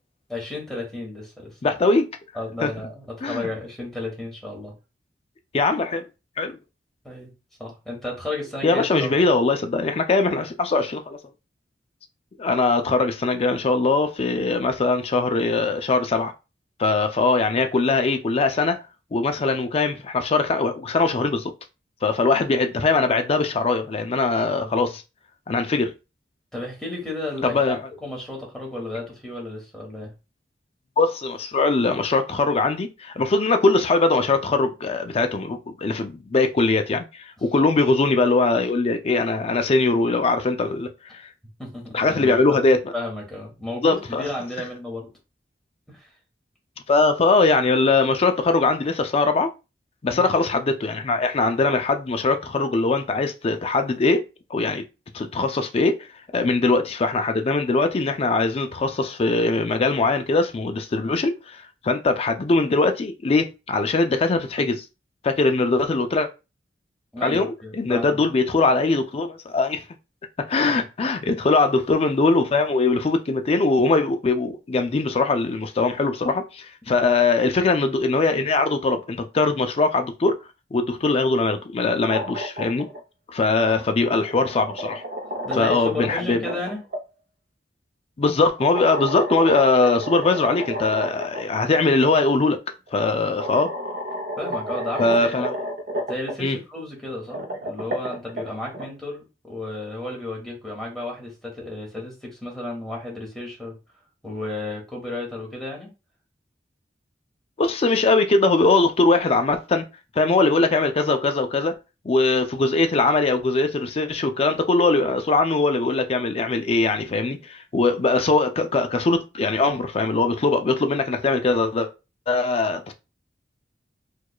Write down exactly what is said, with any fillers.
عشرين تلاتين لسه لسه. بحتويك. اه لا لا هتخرج عشرين تلاتين ان شاء الله. يا عم حلو حلو. طيب صح، انت هتخرج السنه يا الجايه ان باشا مش شاء الله. بعيدة والله، صدقني احنا كام، احنا ألفين وخمسة وعشرين خلاص أهو. انا اتخرج السنة الجاية ان شاء الله في مثلا شهر شهر سبعة. ف- فاه يعني هي كلها ايه، كلها سنة ومثلا وكام، احنا في شهر خ... سنة وشهرين بالظبط. ف- فالواحد بيعد فاهم، انا بعدها بالشعراية لان انا خلاص انا هنفجر. طب احكي لي كده، طب ال- كان عندكم مشروع تخرج ولا بدأتوا فيه ولا لسه ولا ايه؟ بص، مشروع ال- مشروع التخرج عندي المفروض ان انا كل اصحابي بدأوا مشاريع التخرج آه، بتاعتهم اللي في باقي الكليات يعني. وكلهم بيغزوني بقى، اللي هو يقول لي ايه، انا انا سينيور، لو عارف انت ال- الحاجات اللي ايوه بيعملوها فاهم- ديت بقى. فاهمك، اه موجود بالظبط. ف كتير عندنا منه برضه. ف فا يعني مشروع التخرج عندي لسه في سنه رابعه. بس انا خلاص حددته يعني، احنا احنا عندنا من حد مشاريع التخرج اللي هو انت عايز ت- تحدد ايه، او يعني تتخصص في ايه آه، من دلوقتي. فاحنا حددناه من دلوقتي ان احنا عايزين نتخصص في مجال معين كده اسمه ديستريبيوشن. فانت بحدده من دلوقتي ليه؟ علشان الدكاتره بتتحجز. فاكر ان النردات اللي قلت لك ايوه عليهم، ايوه النردات دول فاهم. بيدخلوا على اي دكتور مثلا يدخلوا على الدكتور من دول وفاهم، ويلفوه بالكلمتين، وهما بيبقوا بيبقوا جامدين بصراحه، مستواهم حلو بصراحه. فالفكره ان الد- ان هي ان هي عرض وطلب، انت بتعرض مشروعك على الدكتور، والدكتور لا ياخده لما ياخده لما ياخدوش، فاهمني؟ ف... فبيبقى الحوار صعب بصراحه. ده زي فاه سوبرفيجن كده بنحب يعني. بالظبط، ما هو بيبقى بالظبط، ما هو بيبقى سوبرفايزر عليك انت، هتعمل اللي هو هيقوله لك. ف فاه فاهمك اه، ده ف... عامل زي ف... ال... زي الريسيرش مم. جروبز كده صح؟ اللي هو انت بيبقى معاك منتور وهو اللي بيوجهك، ويبقى معاك بقى واحد statistics مثلا، وواحد ريسيرشر وكوبي رايتر وكده يعني. بص مش قوي كده، هو بيبقى هو دكتور واحد عامة فاهم، هو اللي بيقول لك اعمل كذا وكذا وكذا. وفي جزئية العملي او جزئية الريسيرش والكلام ده كله، هو اللي بيبقى مسؤول عنه، هو اللي بيقول لك اعمل اعمل ايه يعني، فاهمني؟ وبس هو ك- ك- كصورة يعني امر، فاهم؟ اللي هو بيطلب بيطلب منك انك تعمل كذا. ده ده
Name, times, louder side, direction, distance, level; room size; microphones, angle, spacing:
voice 1, 0.3-1.8 2.3-4.7 7.0-7.3 7.6-9.1 24.5-24.9 26.5-30.1 41.6-42.6 42.9-45.1 45.9-46.1 50.0-50.3 67.1-68.2 70.6-70.8 76.9-77.1 83.7-84.2 85.4-86.8 94.4-95.4 96.1-103.7 104.2-105.9, left 2 dB, 5° left, 1.2 m, -33 dB
voice 2, 1.6-2.1 2.6-2.7 3.2-3.5 5.5-6.0 6.4-6.6 8.6-11.2 12.4-16.3 16.8-18.8 19.1-21.5 22.0-25.0 25.5-25.9 27.4-27.8 31.0-41.2 41.9-42.8 43.8-44.2 46.9-49.5 50.0-54.2 54.5-54.8 55.1-56.1 56.3-64.8 65.2-66.3 67.2-69.8 70.4-80.4 80.7-82.9 83.3-85.0 85.5-86.4 88.2-92.6 92.9-93.7 95.0-95.6 96.4-96.6 107.6-109.8 110.2-111.7 112.0-121.9 122.3-122.8, left 3 dB, 35° left, 0.4 m, -21 dB
sound 1, 81.9-83.0 84.2-87.0 88.6-91.4 91.7-91.8 92.9-93.0 93.4-96.3 97.2-98.8, equal, 50° right, 0.6 m, -31 dB
4.6 x 2.3 x 2.2 m
head